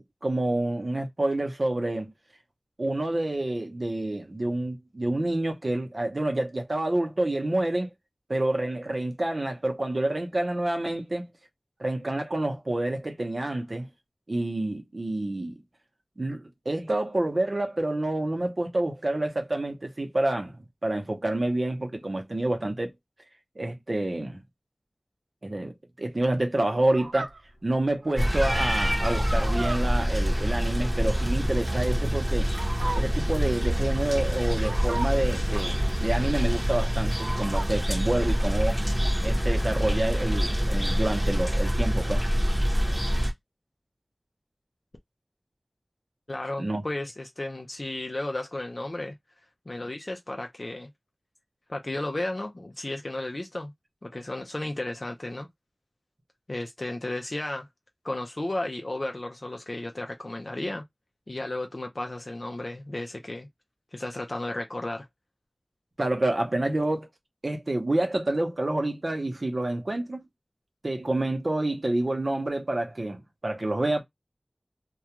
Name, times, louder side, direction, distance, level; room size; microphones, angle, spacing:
voice 1, 0.2-2.1 2.8-7.9 8.3-11.3 11.8-13.9 14.3-15.5 16.2-22.9 23.6-24.4 25.4-27.3 27.6-32.5 32.9-38.8 39.2-42.2 46.6-46.8 66.0-67.1 67.4-70.3 70.8-74.0, right 1 dB, 55° right, 0.8 m, -28 dB
Fowl, 26.8-37.9, right 2 dB, 80° right, 0.4 m, -38 dB
sound 1, 28.2-43.3, equal, 20° right, 0.8 m, -25 dB
voice 2, 46.3-49.1 49.7-50.9 51.7-53.7 54.0-55.5 56.5-57.7 58.0-60.8 61.3-63.5 63.9-65.1, left 2 dB, 50° left, 0.4 m, -33 dB
2.3 x 2.3 x 2.8 m
wide cardioid pair, 60°, 0 cm